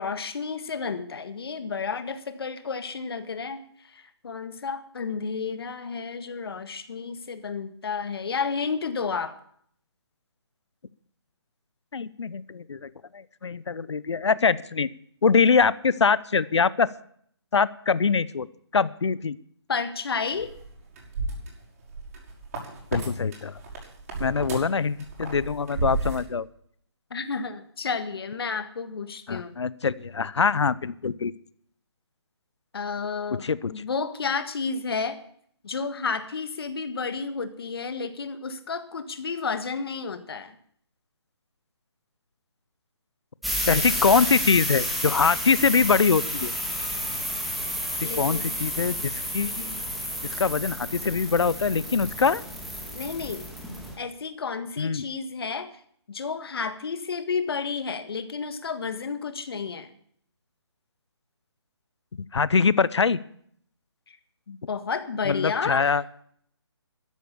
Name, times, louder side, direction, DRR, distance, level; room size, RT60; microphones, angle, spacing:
voice 1, 0.0-3.6 3.9-9.3 19.7-20.5 27.1-29.5 32.7-35.2 35.6-40.5 48.0-48.5 52.9-53.5 54.0-55.7 56.1-59.9 64.1-64.2 64.5-65.9, left 5 dB, 60° left, 10 dB, 1.8 m, -31 dB
voice 2, 11.9-14.9 15.2-16.9 17.5-18.5 18.7-19.4 22.9-23.6 24.2-26.5 29.3-31.3 33.3-33.7 43.7-46.5 48.0-49.8 50.2-52.4 54.8-55.0 62.3-63.2 65.2-66.0, left 5 dB, 80° left, 19 dB, 0.7 m, -23 dB
sound 1, 20.3-23.1 23.3-26.2, right 2 dB, 35° right, 5.8 m, -32 dB
sound 2, 43.4-53.9, equal, ahead, 1.9 m, -31 dB
13.0 x 11.0 x 7.0 m, 0.63 s
hypercardioid pair, 160°, 14 cm